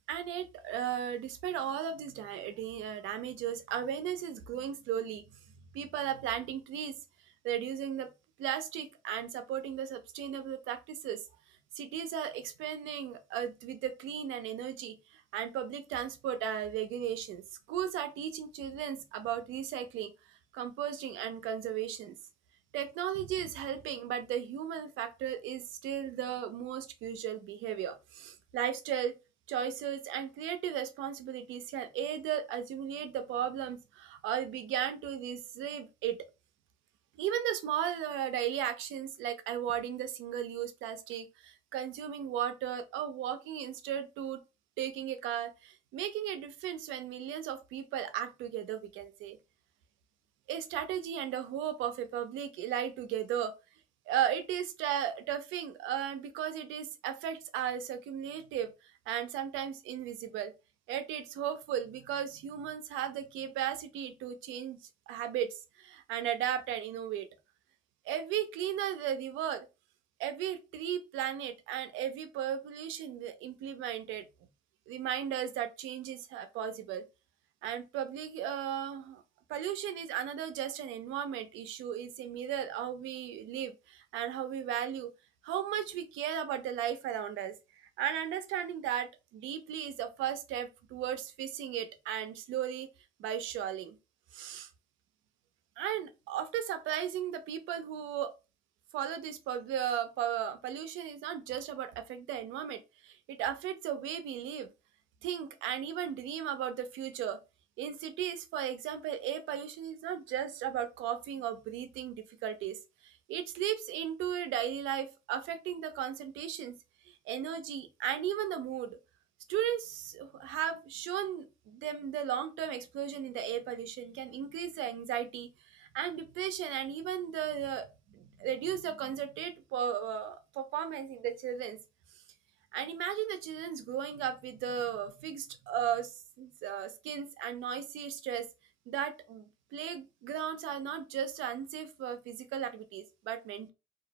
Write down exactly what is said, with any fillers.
And yet, uh, despite all of these da- da- uh, damages, awareness is growing slowly. People are planting trees, reducing the plastic, and supporting the sustainable practices. Cities are expanding uh, with the clean and energy, and public transport uh, regulations. Schools are teaching children about recycling, composting, and conservations. Technology is helping, but the human factor is still the most crucial behavior. Lifestyle, choices, and creative responsibilities can either accumulate the problems or begin to receive it. Even the small uh, daily actions like avoiding the single use plastic, consuming water, or walking instead to taking a car, making a difference when millions of people act together, we can say a strategy and a hope of a public lie together. Uh, it is t- toughing uh, because it is effects are cumulative and sometimes invisible. Yet it's hopeful because humans have the capacity to change habits and adapt and innovate. Every cleaner the river, every tree planet, and every population implemented remind us that change is uh, possible. And public uh, pollution is another just an environment issue. It's a mirror how we live and how we value, how much we care about the life around us. And understanding that deeply is the first step towards fixing it and slowly by surely. And after surprising the people who follow this pub- uh, po- pollution is not just about affect the environment, it affects the way we live, think, and even dream about the future. In cities, for example, air pollution is not just about coughing or breathing difficulties. It slips into a daily life, affecting the concentrations, energy, and even the mood. Students have shown them the long-term exposure in the air pollution can increase the anxiety and depression and even the uh, reduce the concentrate per, uh, performance in the children's. And imagine the children's growing up with the fixed uh, s- uh, skins and noisy stress that playgrounds are not just unsafe uh, physical activities but mental.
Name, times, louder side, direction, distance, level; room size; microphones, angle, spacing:
voice 1, 0.1-5.2 5.7-6.9 7.4-8.1 8.4-11.2 11.8-17.4 17.7-22.1 22.7-29.1 29.5-36.2 37.2-44.4 44.8-49.4 50.5-53.6 54.1-58.7 59.1-60.5 60.9-64.8 65.1-67.3 68.1-69.7 70.2-74.3 74.9-77.0 77.6-79.2 79.5-85.1 85.4-92.9 93.2-94.0 94.3-94.7 95.8-98.3 98.9-104.7 105.2-107.4 107.8-112.8 113.0-116.7 117.1-119.0 119.5-131.8 132.7-138.5 138.9-143.7, right 10 dB, 85° right, 0.4 m, -36 dB
2.3 x 2.0 x 2.7 m
supercardioid pair, 70°, 19 cm